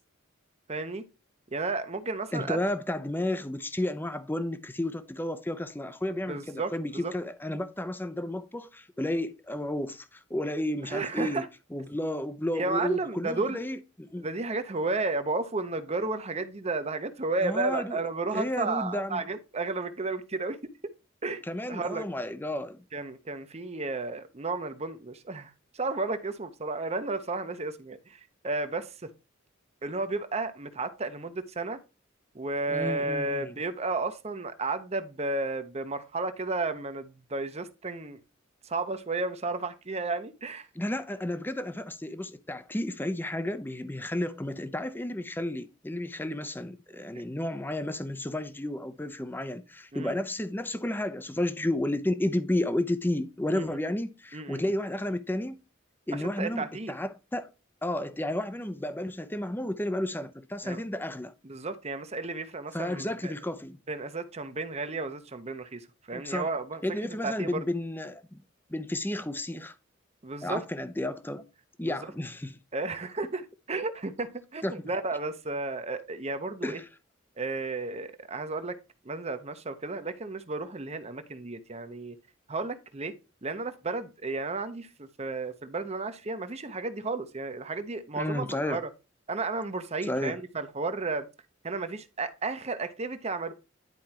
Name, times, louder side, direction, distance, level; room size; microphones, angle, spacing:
voice 1, 0.7-1.1 1.5-2.6 6.3-7.1 10.9-11.5 12.5-13.6 14.2-20.6 21.2-22.0 22.9-29.1 29.8-31.8 32.3-38.2 38.6-40.7 49.9-50.1 53.5-53.7 54.3-54.6 56.1-56.9 60.6-60.8 61.4-63.3 63.9-67.6 70.2-70.6 71.8-72.0 72.7-73.4 73.7-76.8 77.4-78.7 79.0-82.2 82.5-83.1 83.4-88.9 89.3-91.3 91.6-93.5, right 3 dB, 35° right, 0.8 m, -33 dB
voice 2, 2.3-11.4 11.7-14.3 17.4-18.0 18.3-19.2 21.4-22.8 32.7-33.6 40.7-55.6 56.1-57.5 57.8-61.3 62.7-63.8 66.1-66.5 66.8-68.4 68.7-69.8 70.4-71.4 71.8-72.6 74.6-74.9 76.6-76.8 88.1-88.8 90.1-90.4, left 1 dB, 10° left, 0.6 m, -32 dB
10.5 x 4.5 x 2.9 m
head